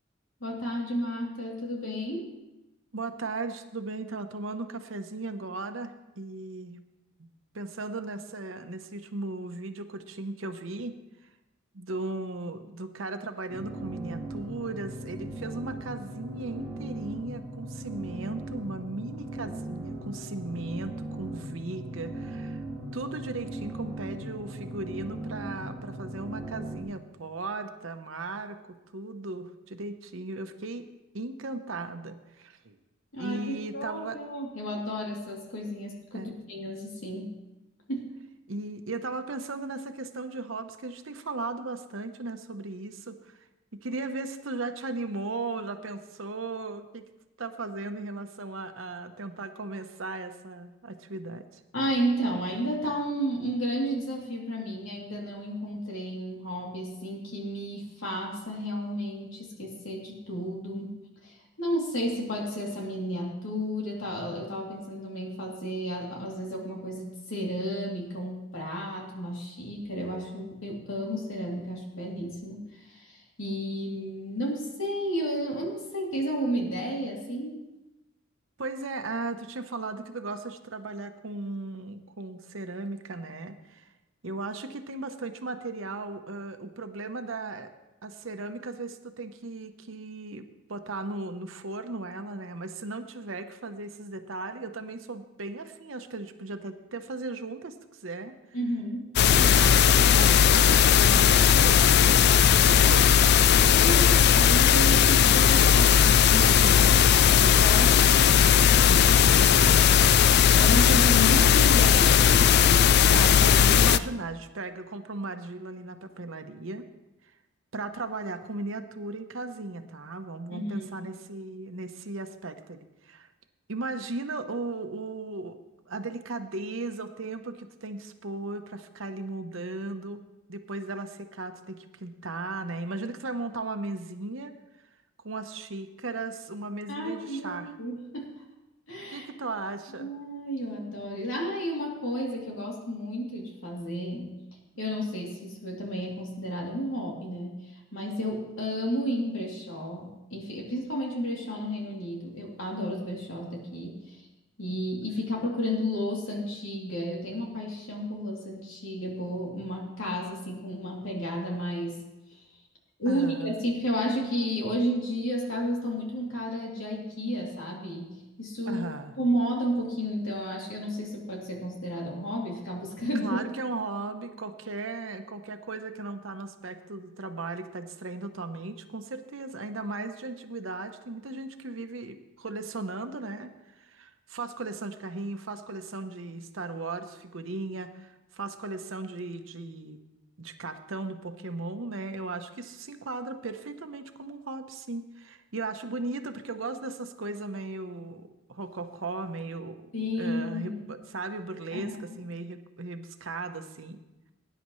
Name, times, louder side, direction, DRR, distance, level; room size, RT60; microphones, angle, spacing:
voice 1, 0.4-2.3 33.1-37.3 37.9-38.1 51.7-60.9 61.2-77.6 98.5-99.0 103.7-110.0 110.5-113.3 113.7-114.0 120.5-121.0 136.9-138.3 138.9-139.3 140.0-144.4 144.8-147.6 147.9-154.2 154.6-162.0 163.0-168.8 169.2-173.4 199.9-200.8 201.7-202.0, equal, 85° left, -1 dB, 3.0 m, -32 dB
voice 2, 2.9-6.8 7.2-7.3 7.5-10.9 11.7-22.6 22.9-30.9 31.1-32.8 33.2-34.2 36.1-36.4 38.5-43.4 43.8-47.0 47.4-51.6 78.6-83.9 84.2-87.7 88.0-98.3 99.3-103.1 113.1-116.9 117.2-117.3 117.7-123.3 123.7-125.6 125.9-130.2 130.5-134.5 135.2-137.7 139.1-140.1 163.1-163.6 168.7-169.1 173.2-190.0 190.4-199.9 200.2-204.0, right 3 dB, 85° right, 8 dB, 0.9 m, -36 dB
sound 1, 13.5-26.8, right 1 dB, 5° left, 3.1 m, -38 dB
sound 2, 99.2-114.0, left 8 dB, 55° left, 0.4 m, -18 dB
18.5 x 10.0 x 3.2 m, 0.99 s
head